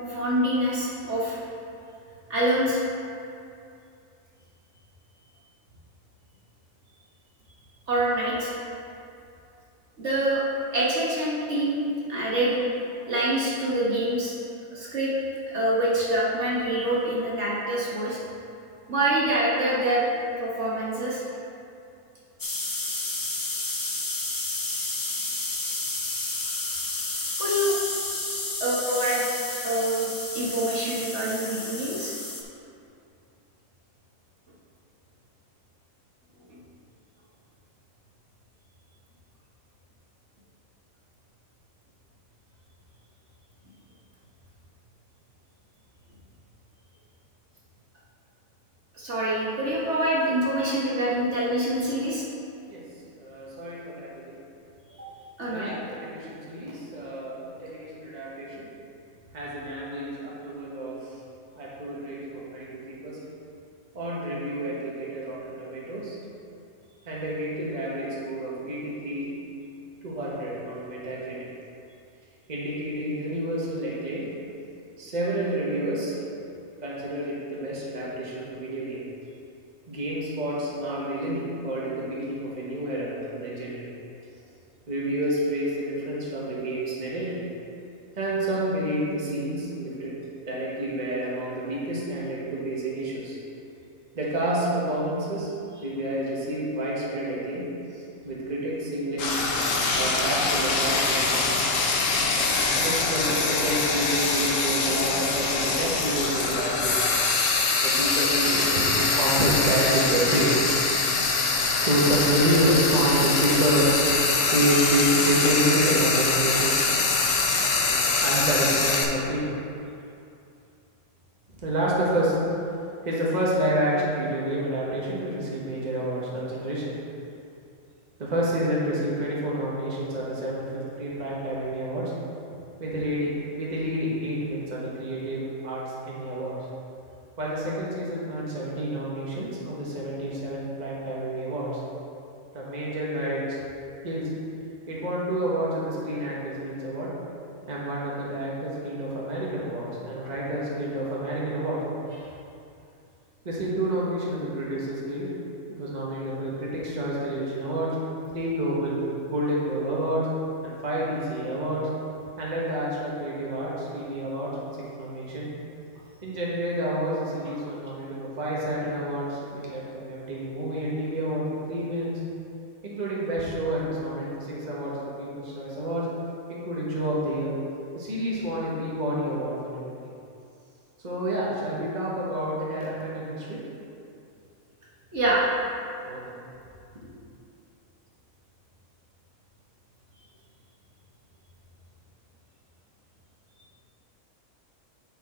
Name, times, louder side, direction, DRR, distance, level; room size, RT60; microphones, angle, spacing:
voice 1, 0.1-1.4 2.3-2.8 7.9-8.5 10.0-10.4 10.7-12.7 13.1-14.3 14.7-15.1 15.5-18.2 18.9-20.1 20.4-21.2 27.4-27.8 28.6-29.3 29.6-32.1 49.0-52.2 55.0-55.1 55.4-55.8 185.1-185.4, right 1 dB, 55° right, -7 dB, 1.5 m, -25 dB
sound 1, 22.4-32.4, left 2 dB, 30° left, 0.3 m, -31 dB
voice 2, 53.2-54.4 55.5-58.7 59.3-61.1 61.6-63.2 63.9-66.2 67.1-69.3 70.0-71.5 72.5-74.3 75.0-76.2 76.8-79.0 79.9-83.9 84.9-87.4 88.2-90.2 90.5-93.4 94.1-95.5 95.8-97.7 97.9-99.3 99.9-101.7 102.7-107.0 107.8-110.6 111.8-113.9 114.5-116.7 118.2-119.4 121.5-122.4 123.0-126.9 128.2-132.1 132.8-136.5 137.4-141.7 142.5-143.6 144.0-144.2 144.9-147.1 147.7-151.8 153.4-155.3 155.7-158.0 158.3-160.3 160.6-161.8 162.4-164.6 165.0-165.5 166.2-172.2 172.8-176.1 176.5-177.5 177.9-180.1 181.0-183.6 186.1-186.4 186.9-187.1, right 1 dB, 30° right, -6 dB, 1.3 m, -29 dB
Frying (food), 99.2-119.0, left 3 dB, 65° left, 1.2 m, -24 dB
9.6 x 4.5 x 4.3 m, 2.6 s
omnidirectional pair, 1.5 m